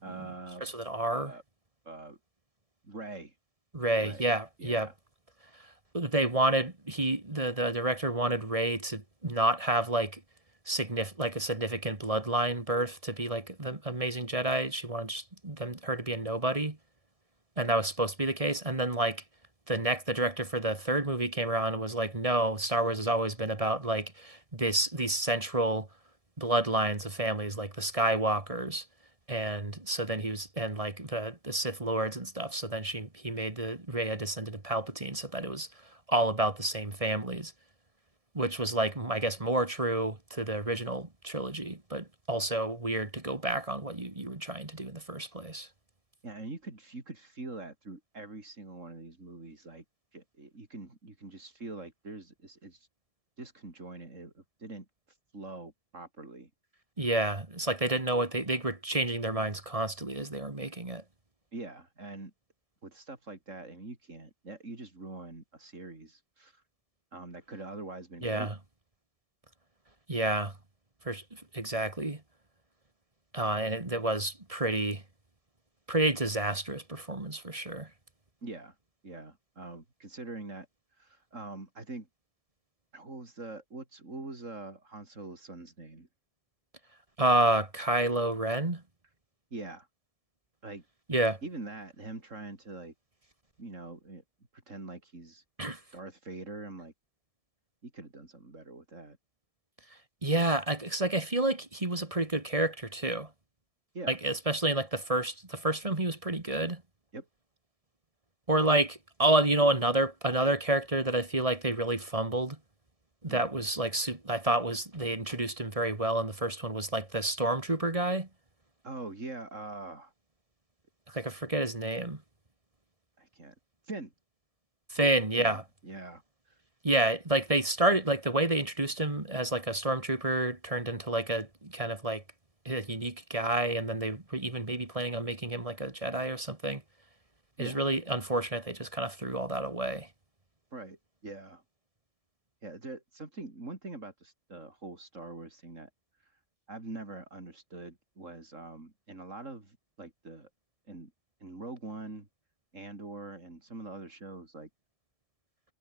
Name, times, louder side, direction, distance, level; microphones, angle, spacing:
voice 1, 0.0-0.7 1.1-1.4 1.8-2.2 2.8-3.4 4.0-4.2 4.6-4.9 46.2-49.8 50.1-52.9 53.4-56.5 61.5-62.3 62.8-66.6 67.1-68.5 78.4-78.7 79.0-80.7 81.0-82.1 82.9-86.1 89.5-89.9 90.6-90.8 91.4-92.9 93.6-94.2 94.5-95.4 95.7-96.9 97.8-99.2 103.9-104.2 107.1-107.3 113.3-113.5 118.8-120.1 121.1-121.3 123.2-123.5 123.8-124.1 125.3-126.6 137.6-137.8 140.7-141.6 142.6-145.9 146.2-146.3 146.7-150.5 150.9-151.1 151.4-152.3 152.7-154.7, right 2 dB, 90° right, 4.6 m, -44 dB
voice 2, 0.6-1.3 3.7-4.9 5.9-10.2 10.7-16.8 17.6-19.2 19.7-25.9 26.4-28.8 29.3-35.7 36.1-37.5 38.3-45.7 57.0-61.0 68.2-68.5 70.1-70.5 71.1-72.2 73.3-75.0 75.9-77.9 87.2-88.8 91.1-91.4 95.6-95.8 100.2-103.3 104.1-106.8 108.5-112.6 113.2-118.3 121.1-122.2 124.9-125.6 126.8-132.2 132.7-136.8 137.6-140.1, right 2 dB, 30° right, 2.1 m, -29 dB
omnidirectional pair, 1.3 m